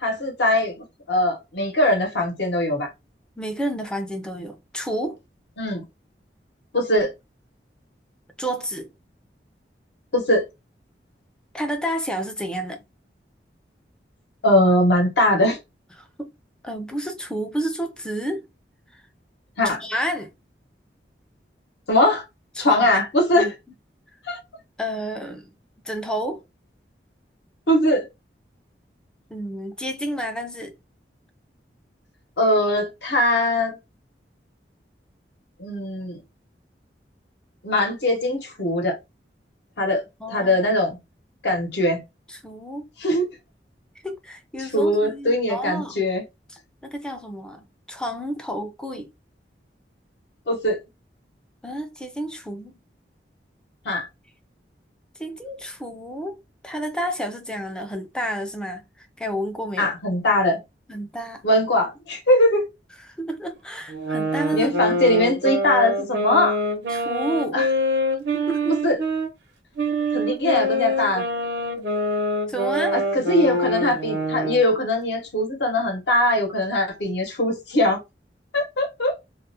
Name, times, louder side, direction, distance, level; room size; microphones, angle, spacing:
voice 1, 0.0-0.8 1.1-2.9 5.6-5.8 6.7-7.1 10.1-10.4 14.4-15.6 19.6-19.8 21.9-22.2 22.6-23.5 24.2-24.4 27.7-28.1 32.4-33.8 35.6-36.2 37.6-39.0 39.8-40.0 40.3-41.0 41.4-42.0 43.0-43.2 44.6-46.2 50.5-50.8 53.8-54.1 59.8-60.6 61.4-62.7 64.5-66.6 67.5-67.7 68.8-69.0 70.1-71.3 72.9-78.0 78.5-79.1, left 1 dB, 75° left, 0.8 m, -21 dB
voice 2, 3.4-5.2 8.4-8.9 11.5-12.8 16.0-16.3 16.6-18.4 19.6-20.3 22.6-23.0 23.4-23.5 24.8-25.5 25.8-26.4 29.3-30.7 40.2-40.8 42.3-42.9 44.0-45.9 46.8-49.1 51.6-52.7 55.2-56.4 56.6-59.9 60.9-61.4 63.1-64.8 66.9-67.6 68.3-68.8 72.5-73.0, equal, 5° left, 0.3 m, -30 dB
sound 1, 63.9-69.3 69.8-74.6, equal, 85° right, 0.7 m, -25 dB
2.4 x 2.0 x 2.6 m
head